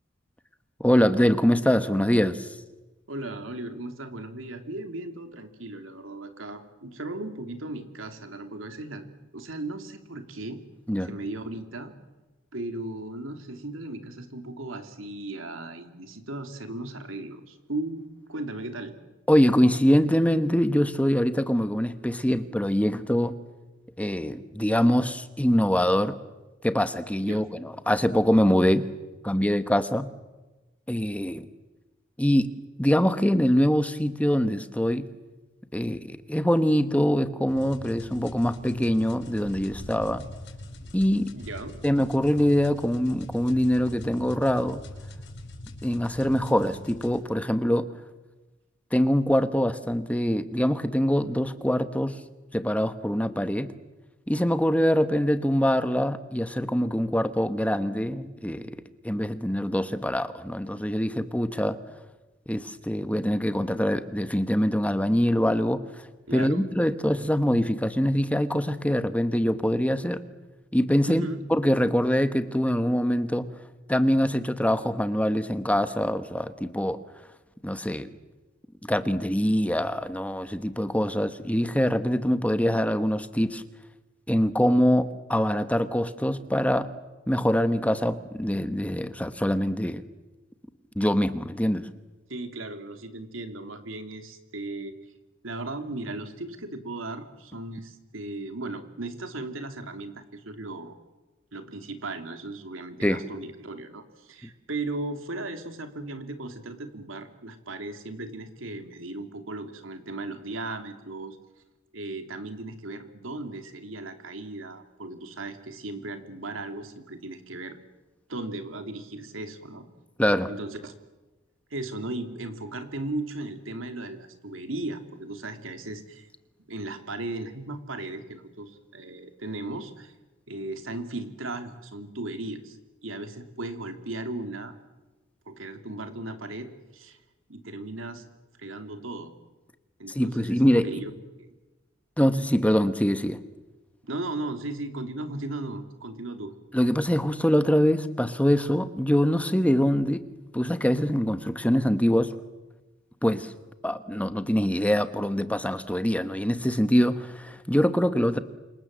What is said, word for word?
Hola Abdel, ¿cómo estás? Buenos días. Hola, Oliver, ¿cómo estás? Buenos días. Bien, bien, todo tranquilo, la verdad, acá. Observando un poquito mi casa, la verdad, porque a veces la... O sea, no sé por qué se Ya. me dio ahorita, pero no sé, siento que mi casa está un poco vacía y necesito hacer unos arreglos. Tú, cuéntame, ¿qué tal? Oye, coincidentemente yo estoy ahorita como con una especie de proyecto, eh, digamos, innovador. ¿Qué pasa? Que ¿Ya? yo, bueno, hace poco me mudé, cambié de casa, eh, y digamos que en el nuevo sitio donde estoy eh, es bonito, es cómodo, pero es un poco más pequeño de donde yo estaba. Y ¿Ya? se me ocurrió la idea con un, con un dinero que tengo ahorrado en hacer mejoras, tipo, por ejemplo, tengo un cuarto bastante, digamos que tengo dos cuartos separados por una pared y se me ocurrió de repente tumbarla y hacer como que un cuarto grande eh, en vez de tener dos separados, ¿no? Entonces yo dije, pucha, este, voy a tener que contratar definitivamente un albañil o algo, pero Claro. dentro de todas esas modificaciones dije, hay cosas que de repente yo podría hacer. Y pensé, en ti Ujú. porque recordé que tú en algún momento también has hecho trabajos manuales en casa, o sea, tipo, no sé, carpintería, ¿no? Ese tipo de cosas. Y dije, de repente tú me podrías dar algunos tips en cómo abaratar costos para mejorar mi casa de, de- o sea, solamente yo mismo, ¿me entiendes? Sí, claro, claro, sí te entiendo. Más bien, este, la verdad, mira, los tips que te puedo dar son, este, bueno, necesitas obviamente las herramientas, que eso es lo, lo principal, ¿no? Eso es obviamente gasto Sí, obligatorio, ¿no? Pero fuera de eso, o sea, prácticamente cuando se trata de tumbar las paredes, siempre tienes que medir un poco lo que son el tema de los diámetros. Eh, también tienes que ver dónde sería la caída, porque tú sabes que siempre al tumbar algo, siempre tienes que ver dónde va a dirigirse eso, ¿no? claro, Entonces, eso, ¿no? Y enfocarte mucho en el tema de lo de las tuberías, porque tú sabes que a veces en las paredes, en las mismas paredes que nosotros eh, tenemos, eh, están infiltradas lo que son tuberías. Y a veces puedes golpear una por querer tumbarte una pared y terminas fregando todo. sí, Entonces pues, y es mire, increíble. y- entonces sí, perdón, sigue, sigue. No, no, no, sí, sí, continúa, continúa, no, continúa tú. Lo que pasa es que justo la otra vez pasó eso, yo no sé de dónde, pues sabes que a veces en construcciones antiguas pues ah, no, no tienes ni idea por dónde pasan las tuberías, ¿no? Y en este sentido, yo recuerdo que la otra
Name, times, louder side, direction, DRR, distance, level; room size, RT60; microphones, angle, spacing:
voice 1, 0.8-2.5 10.9-11.1 19.3-23.3 24.0-26.2 26.6-28.8 29.2-30.1 30.9-31.5 32.2-32.5 32.8-35.1 35.7-40.2 40.9-41.3 41.8-44.8 45.8-47.9 48.9-52.2 52.5-53.7 54.3-61.8 62.5-65.8 66.3-70.2 70.7-71.2 71.5-73.5 73.9-77.0 77.6-78.1 78.8-83.6 84.3-86.9 87.3-90.0 90.9-91.8 103.0-103.2 120.2-120.5 140.1-140.9 142.2-143.4 146.7-150.2 150.5-152.3 153.2-153.5 153.8-158.4, equal, 5° left, 10 dB, 1.3 m, -24 dB
voice 2, 3.1-9.1 9.3-10.6 11.0-11.9 12.5-18.9 27.3-27.5 41.3-41.7 66.3-66.7 71.0-71.4 92.3-94.9 95.4-101.0 101.5-111.4 111.9-117.8 118.3-119.9 120.5-120.9 121.7-126.3 126.7-130.1 130.5-132.8 133.0-134.7 135.5-137.2 137.5-138.2 138.6-139.3 140.0-141.1 144.0-146.5, right 2 dB, 90° right, 7 dB, 3.0 m, -36 dB
sound 1, 37.5-47.2, left 1 dB, 60° left, 6.1 m, -42 dB
29.0 x 26.5 x 7.6 m, 1.1 s
head